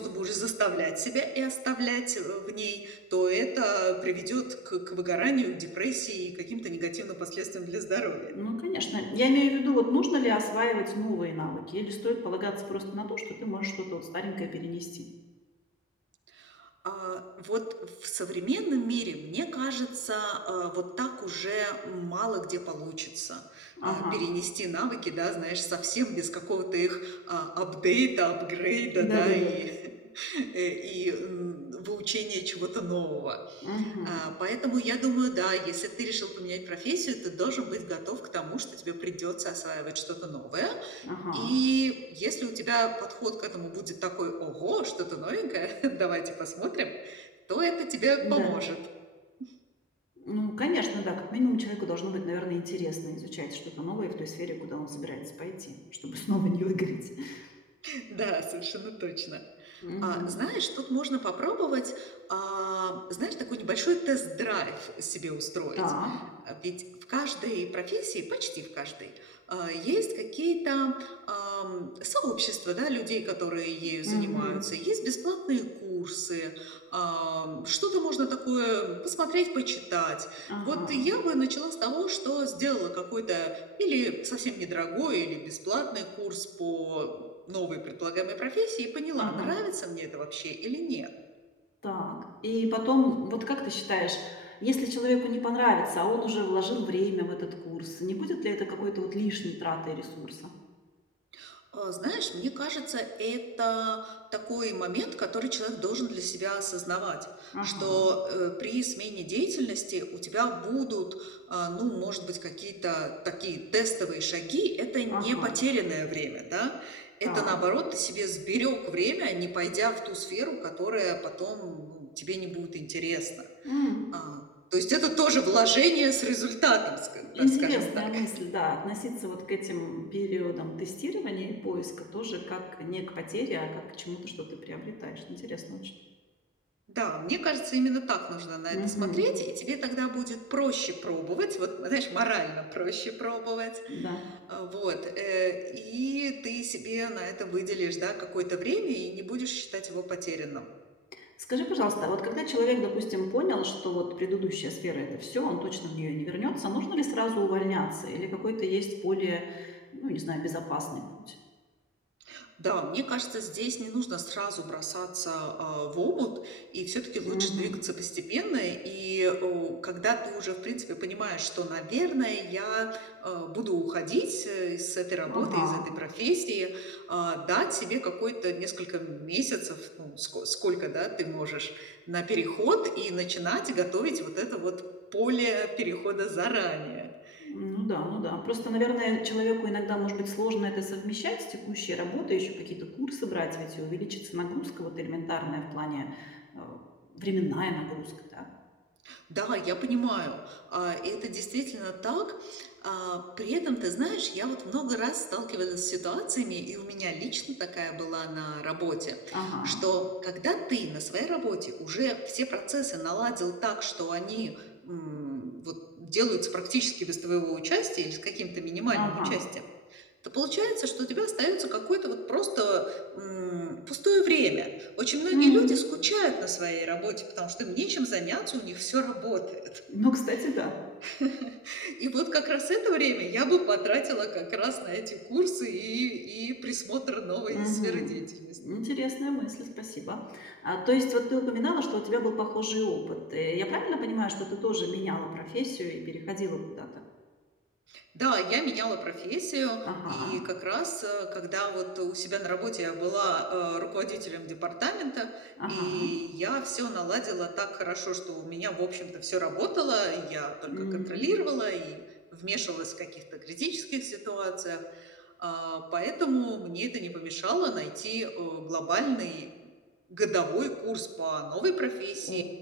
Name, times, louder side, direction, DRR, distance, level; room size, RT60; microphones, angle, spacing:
voice 1, 0.0-8.3 16.4-29.7 30.1-33.7 34.0-41.1 41.3-48.8 57.8-66.2 66.5-66.8 67.1-91.1 101.3-123.3 123.6-123.8 124.1-124.4 124.7-127.9 128.1-128.2 136.9-150.7 162.3-184.8 185.1-187.5 199.0-219.4 219.9-229.6 231.0-238.6 247.9-262.0 262.3-269.5 270.1-272.4, right 3 dB, 70° right, 7 dB, 0.7 m, -31 dB
voice 2, 8.3-15.1 23.8-24.2 28.9-29.6 33.6-34.3 41.0-41.6 48.2-48.5 50.2-55.8 56.0-57.5 59.8-60.4 65.8-66.2 74.0-74.7 80.5-81.1 89.1-89.5 91.8-92.2 92.4-100.4 107.5-108.1 115.1-115.5 117.3-117.6 123.6-124.1 127.3-135.9 138.7-139.2 143.9-144.3 151.2-161.2 167.2-167.8 175.3-175.8 187.4-196.8 197.1-198.4 209.3-209.8 218.9-219.4 225.3-225.8 229.9-230.8 237.5-238.2 238.6-246.9 249.8-250.4 255.6-256.1 260.7-261.3 272.3-272.4, left 1 dB, 55° left, 4 dB, 1.1 m, -30 dB
17.5 x 9.6 x 2.3 m, 1.4 s
head